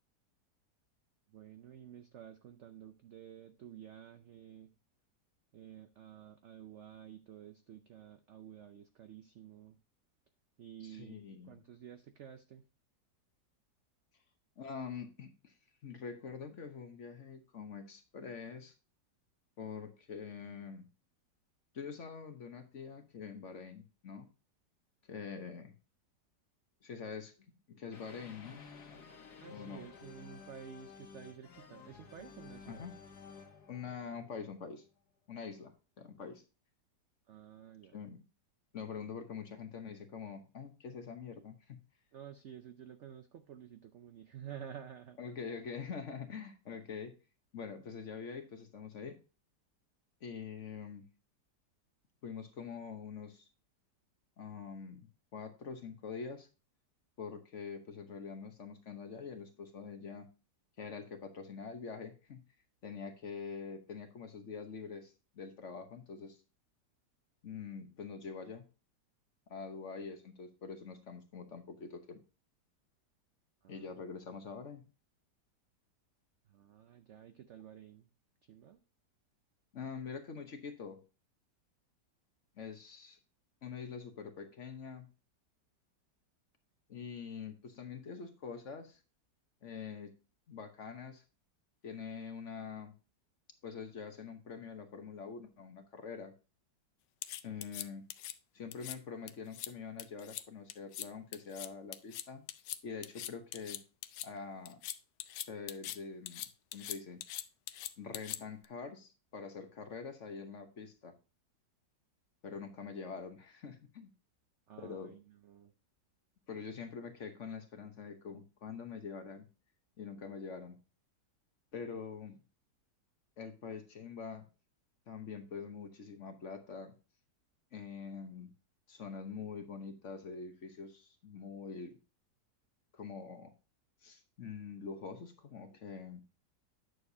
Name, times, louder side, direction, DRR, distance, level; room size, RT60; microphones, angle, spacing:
voice 1, 1.3-4.8 5.5-9.8 10.6-12.6 29.4-32.9 37.3-38.0 42.1-45.2 73.6-74.0 76.5-78.1 78.5-78.8 114.7-115.7, right 9 dB, 75° right, 9 dB, 0.6 m, -51 dB
voice 2, 10.8-11.6 14.6-15.5 15.8-18.7 19.6-20.8 21.7-24.3 25.1-25.7 26.8-27.3 27.7-28.6 29.5-29.8 32.7-33.0 33.7-34.8 35.3-36.4 37.9-38.2 38.7-41.8 45.2-47.2 47.5-49.2 50.2-51.1 52.2-53.5 54.4-56.5 57.2-60.3 60.8-62.4 62.8-66.4 67.4-68.7 69.5-72.2 73.7-74.9 79.7-81.0 82.6-83.2 83.6-85.1 86.9-89.0 89.6-90.1 90.5-91.2 91.8-92.9 93.6-96.3 97.4-98.1 98.5-102.5 102.8-103.8 104.2-104.8 105.5-107.2 108.0-111.1 112.4-114.1 114.8-115.1 116.5-119.5 120.0-120.8 121.7-122.4 123.4-124.5 125.1-126.9 127.7-128.5 128.9-132.0 132.9-133.5 134.0-136.2, left 5 dB, 50° left, 7 dB, 1.1 m, -45 dB
sound 1, 27.9-34.9, left 5 dB, 65° left, 1.8 m, -54 dB
sound 2, 97.2-98.3 98.7-99.0 99.3-99.7 100.0-100.4 100.7-101.1 101.3-104.3 104.7-106.0 106.3-108.7, left 13 dB, 90° left, 1.3 m, -42 dB
9.7 x 6.5 x 2.7 m, 0.32 s
omnidirectional pair, 1.9 m